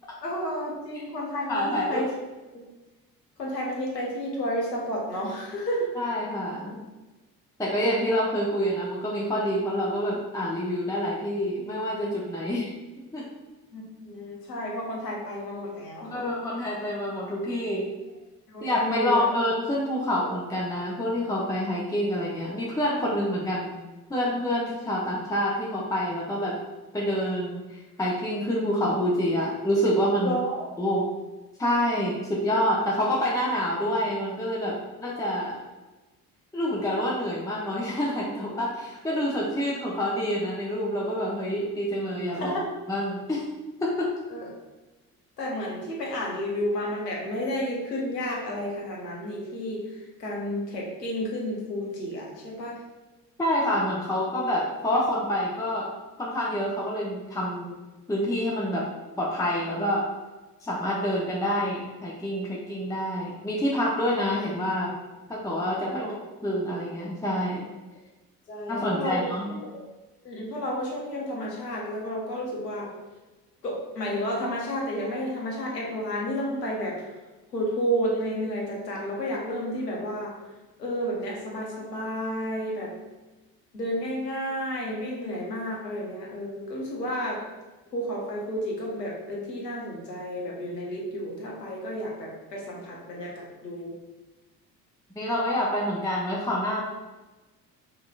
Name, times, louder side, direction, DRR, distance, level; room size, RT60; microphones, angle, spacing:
voice 1, 0.2-2.1 2.5-2.6 3.4-5.9 13.7-16.2 18.5-19.3 30.2-30.7 42.3-42.7 44.3-44.5 45.4-49.8 50.2-52.8 65.8-66.1 68.5-69.5 70.2-72.9 73.6-77.0 77.5-80.3 80.8-82.9 83.7-87.4 87.9-93.9, equal, 80° left, -2 dB, 1.0 m, -31 dB
voice 2, 1.5-2.1 6.0-6.8 7.6-12.7 13.1-13.2 16.1-17.9 18.6-23.8 24.1-26.5 26.9-30.4 30.8-31.1 31.6-35.6 36.5-42.5 42.9-43.4 43.8-44.1 53.4-55.9 56.2-57.7 58.1-58.9 59.2-60.1 60.6-64.9 65.3-66.0 66.4-67.7 68.7-69.5 95.1-96.8, equal, 5° left, -4 dB, 0.7 m, -27 dB
5.3 x 2.9 x 2.5 m, 1.2 s
figure-of-eight pair, 50°, 48 cm